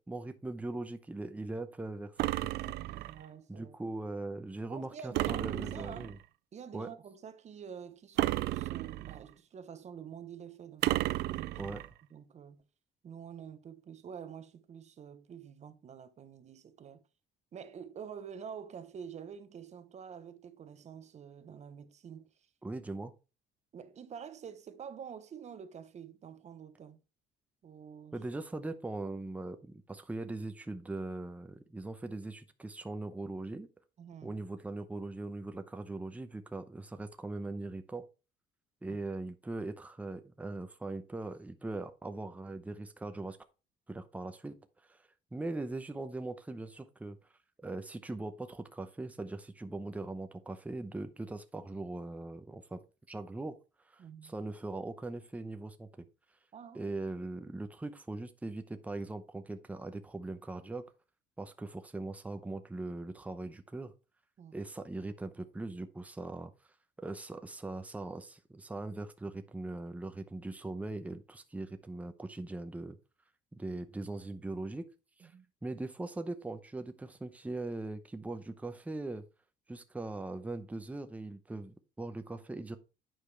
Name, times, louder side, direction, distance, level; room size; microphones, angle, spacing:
voice 1, 0.0-2.5 2.9-3.0 3.5-6.2 6.7-6.9 11.5-11.8 22.6-23.1 28.1-33.7 34.2-38.1 38.8-43.4 43.9-44.6 44.9-45.0 45.3-47.2 47.6-53.6 53.9-56.0 56.7-60.8 61.4-63.9 64.5-66.5 67.0-73.0 73.5-74.9 75.2-75.3 75.6-79.2 79.7-82.8, right 2 dB, 10° right, 0.7 m, -40 dB
sound 1, 2.2-3.2 5.1-6.2 8.2-9.3 10.8-11.9, right 17 dB, 75° right, 0.4 m, -33 dB
voice 2, 2.7-3.8 4.7-6.2 6.5-11.8 12.1-12.6 13.0-17.0 17.5-22.3 23.7-27.0 27.6-28.2 34.0-34.4 38.9-39.0 54.0-54.3 56.5-56.8 64.4-64.6 75.2-75.5, right 7 dB, 40° right, 0.8 m, -47 dB
9.1 x 5.0 x 3.2 m
cardioid pair, 110°, 17 cm